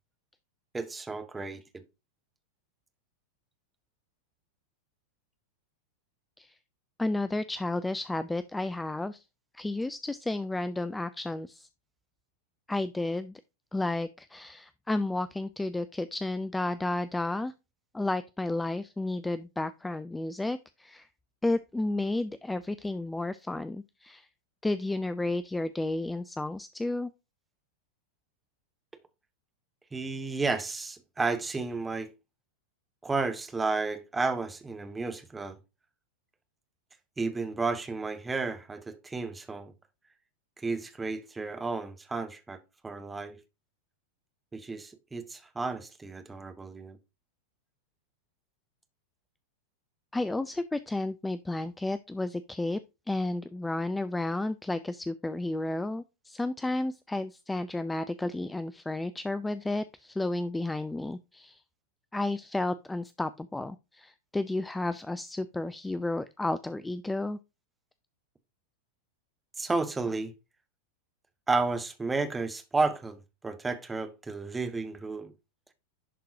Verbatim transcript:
It's so great. It, Another childish habit I have, I used to sing random actions I did, like I'm walking to the kitchen, da da da, like my life needed background music. It made everything more fun. Did you narrate your day in songs too? yes, I'd sing my chorus like I was in a musical. Even brushing my hair had a theme song. Kids create their own soundtrack for life, which is it's honestly adorable, you know. I also pretend my blanket was a cape and run around like a superhero. Sometimes I'd stand dramatically on furniture with it flowing behind me. I felt unstoppable. Did you have a superhero alter ego? Totally. I was Mega Sparkle, protector of the living room.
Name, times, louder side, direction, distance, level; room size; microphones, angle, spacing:
voice 1, 0.7-1.8 29.9-32.1 33.0-35.6 37.2-39.7 40.6-43.4 44.5-47.0 69.6-70.3 71.5-75.3, right 3 dB, 10° right, 0.9 m, -32 dB
voice 2, 7.0-9.2 9.5-11.7 12.7-13.4 13.7-17.5 17.9-21.1 21.4-24.3 24.6-27.1 50.1-52.8 53.1-61.6 62.1-67.4, left 2 dB, 5° left, 0.3 m, -32 dB
11.0 x 3.7 x 2.7 m
figure-of-eight pair, 90°, 0 cm